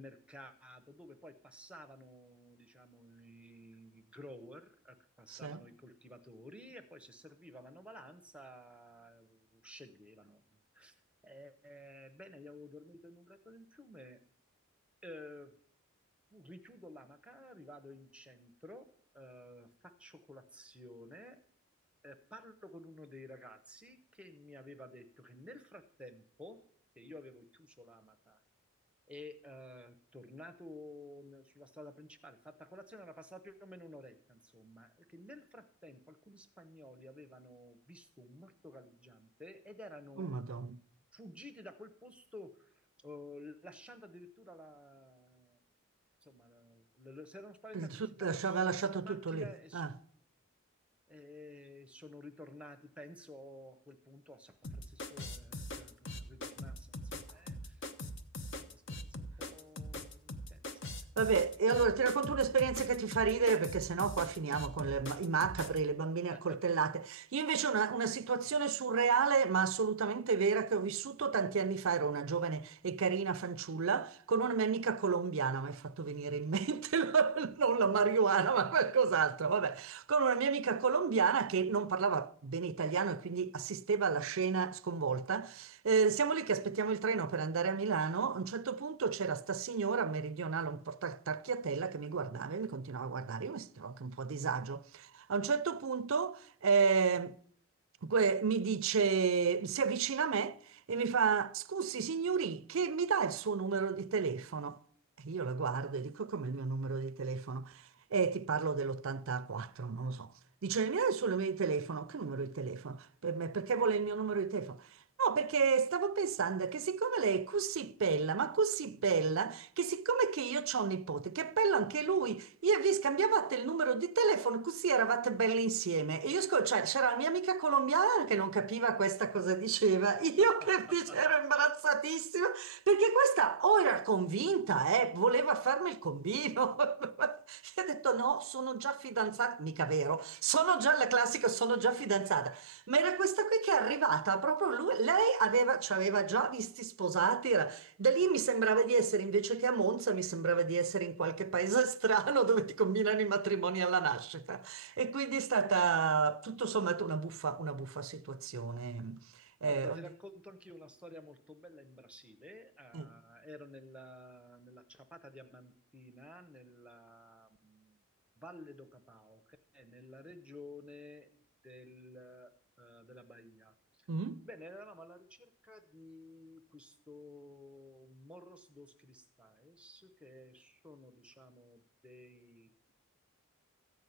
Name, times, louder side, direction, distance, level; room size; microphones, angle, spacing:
voice 1, 0.0-10.4 10.7-11.0 11.2-14.2 15.0-15.5 16.3-18.9 19.1-21.4 22.0-26.6 27.0-28.4 29.1-40.3 41.1-42.7 43.0-45.6 46.2-49.9 51.1-57.9 58.7-61.1 66.3-66.8 68.4-68.6 130.4-130.5 130.9-131.7 159.6-168.0 168.4-171.4 171.6-174.1 174.4-182.9, left 1 dB, 5° right, 0.7 m, -53 dB
voice 2, 40.2-40.8 47.7-47.9 48.2-49.5 49.7-49.9 61.2-97.4 98.0-104.8 105.2-107.8 108.1-110.3 110.6-114.8 115.2-159.2 159.6-160.0 162.9-163.1 174.1-174.4, right 5 dB, 65° right, 0.5 m, -31 dB
sound 1, 54.6-65.8, left 1 dB, 55° left, 1.0 m, -42 dB
14.5 x 5.6 x 9.4 m
head